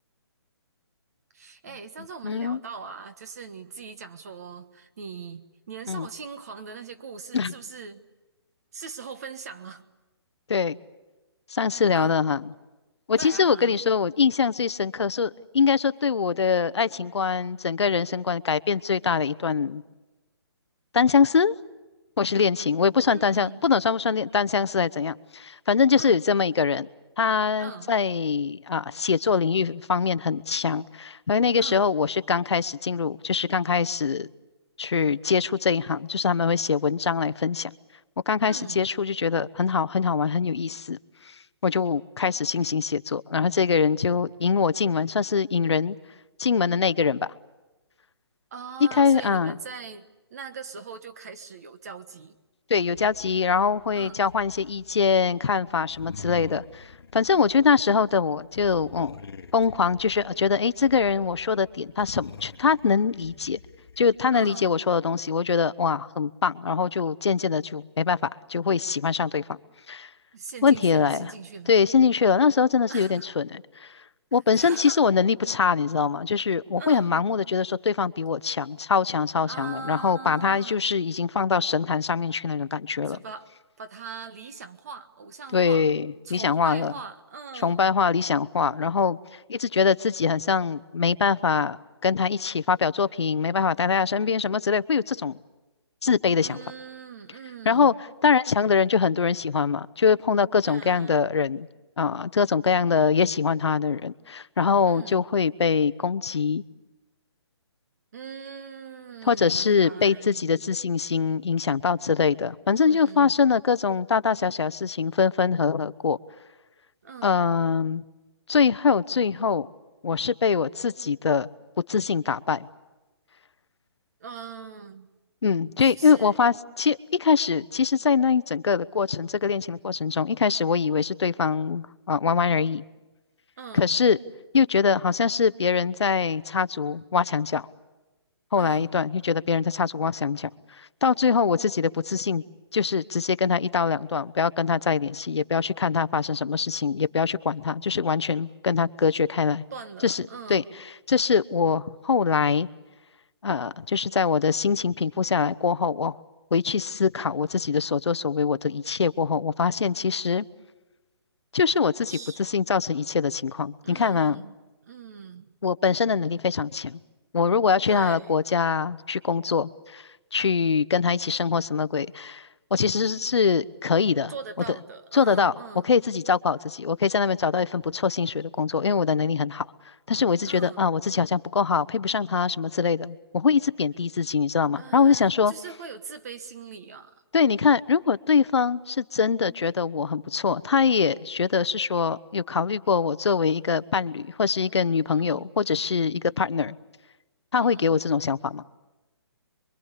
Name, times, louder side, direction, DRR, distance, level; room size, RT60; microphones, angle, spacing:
voice 1, 1.3-8.0 8.7-9.8 11.9-12.2 13.2-13.8 23.1-23.6 26.0-26.2 27.6-27.9 31.6-31.9 38.4-38.9 48.5-52.4 53.9-54.3 64.3-64.8 70.3-71.7 72.9-73.3 74.5-75.0 76.8-77.1 79.4-80.8 83.1-83.5 83.8-85.9 86.2-87.9 96.4-98.0 100.6-101.3 104.8-105.2 108.1-110.6 112.7-113.4 117.0-117.5 124.2-125.1 126.0-126.4 133.6-133.9 138.6-138.9 149.7-150.8 162.1-162.4 163.8-164.6 164.8-165.5 167.9-168.3 174.3-175.9 180.5-180.9 184.7-187.1 195.1-195.5 197.6-197.9, right 5 dB, 35° right, 11 dB, 1.4 m, -41 dB
voice 2, 2.2-2.6 5.9-6.1 7.3-7.5 10.5-10.8 11.5-12.4 13.1-19.8 20.9-21.5 22.2-26.9 27.2-34.3 34.8-37.7 38.3-41.0 41.6-46.0 46.4-47.3 48.9-49.5 52.7-56.9 57.1-59.2 59.5-63.6 64.0-68.2 68.5-69.6 69.9-70.1 70.6-71.3 71.7-73.6 74.3-83.2 85.5-86.9 87.6-89.2 89.5-95.4 96.0-96.6 97.7-97.9 98.2-101.7 102.0-106.6 109.3-116.2 117.2-118.0 118.5-119.7 120.0-121.5 121.9-122.7 125.4-132.8 133.7-134.2 134.5-137.7 138.5-140.5 141.0-142.4 142.7-149.6 150.0-150.6 151.1-152.7 153.4-156.2 156.5-160.4 161.5-164.4 165.6-167.0 167.3-170.0 170.3-174.3 175.1-175.5 175.8-179.7 180.1-185.5 187.3-196.7 197.5-198.6, left 6 dB, 80° left, 15 dB, 0.9 m, -23 dB
sound 1, 52.9-64.3, left 5 dB, 60° left, 1.3 m, -46 dB
27.0 x 23.5 x 8.3 m, 1.1 s
hypercardioid pair, 175°, 14 cm